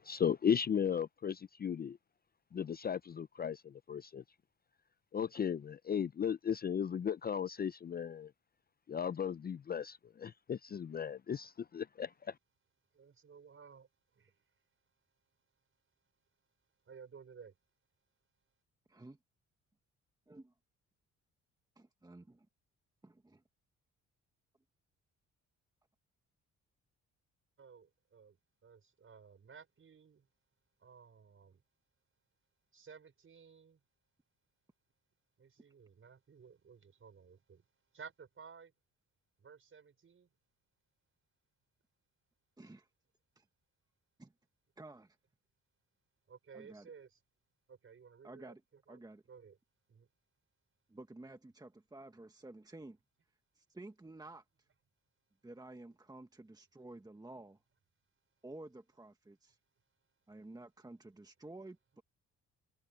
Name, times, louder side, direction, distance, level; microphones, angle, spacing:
voice 1, 0.0-2.0 2.5-4.2 5.1-8.3 8.9-12.3, left 8 dB, 30° left, 0.5 m, -36 dB
voice 2, 12.9-14.4 16.9-17.5 27.6-28.4 28.6-30.3 30.8-31.6 32.7-33.8 35.4-37.6 37.9-38.7 39.4-40.3 46.3-47.2 47.7-49.0 49.3-49.6 49.9-50.1, right 6 dB, 45° right, 5.8 m, -56 dB
voice 3, 21.8-22.5 23.0-23.4 42.6-42.9 43.3-43.4 44.2-44.3 44.8-45.2 46.5-46.9 48.2-48.6 48.9-49.2 50.9-53.0 53.5-54.4 55.4-57.6 58.4-59.6 60.3-62.0, right 2 dB, 15° right, 1.6 m, -52 dB
cardioid pair, 90°, 30 cm